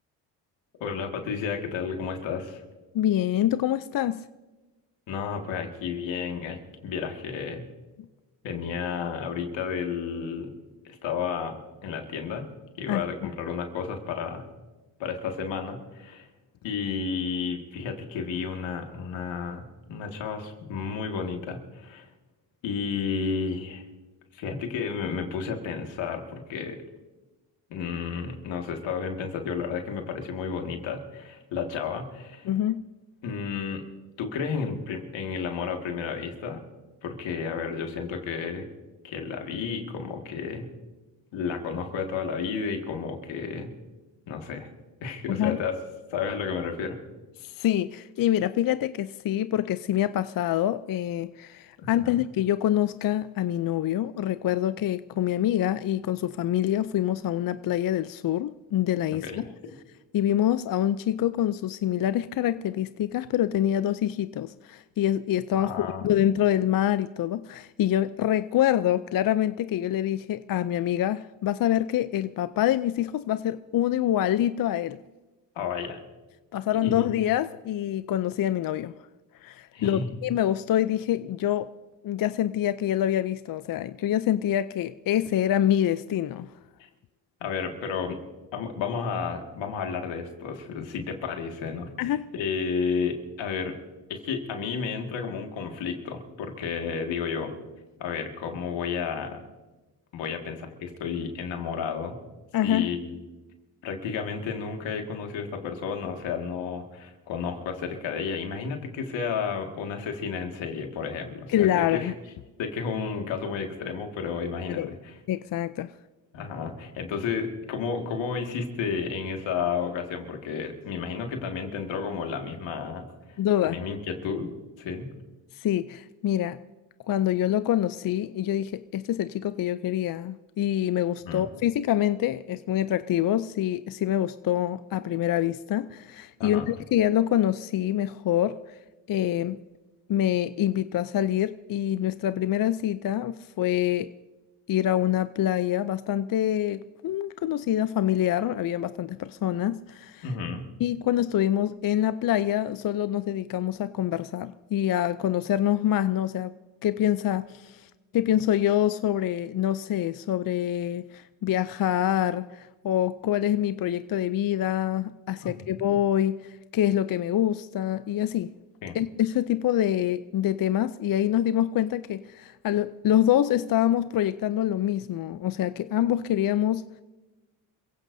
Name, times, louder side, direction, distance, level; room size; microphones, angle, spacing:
voice 1, 0.8-2.6 5.1-7.7 8.4-10.5 10.8-12.5 12.8-14.4 15.0-16.3 16.6-22.1 22.6-23.8 24.3-26.8 27.7-32.5 33.2-33.8 34.2-36.6 37.0-38.6 39.0-40.7 41.3-43.7 44.3-44.7 45.0-45.8 46.1-47.0 51.8-52.2 59.2-59.5 65.5-66.1 75.6-76.0 76.8-77.1 79.7-80.2 86.8-86.9 87.4-88.2 88.5-93.8 94.1-97.5 98.0-99.4 100.1-102.2 102.6-103.2 103.8-112.1 112.6-115.1 116.3-124.5 124.8-125.1 131.2-131.5 136.4-136.7 150.2-150.7 165.4-165.8 168.8-169.0, left 6 dB, 85° left, 2.0 m, -32 dB
voice 2, 2.9-4.2 12.9-13.0 32.5-32.8 45.3-45.6 47.4-59.4 60.1-75.0 76.5-79.0 79.4-81.7 82.0-86.5 92.0-92.3 102.5-102.9 111.5-112.1 114.7-114.9 115.3-115.9 123.4-123.8 125.6-126.6 127.1-138.6 139.1-139.6 140.1-144.1 144.7-150.2 150.8-156.5 156.8-157.8 158.1-168.5 168.9-176.8, left 12 dB, 50° left, 0.5 m, -26 dB
28.0 x 16.0 x 2.7 m
cardioid pair, 70°, 44 cm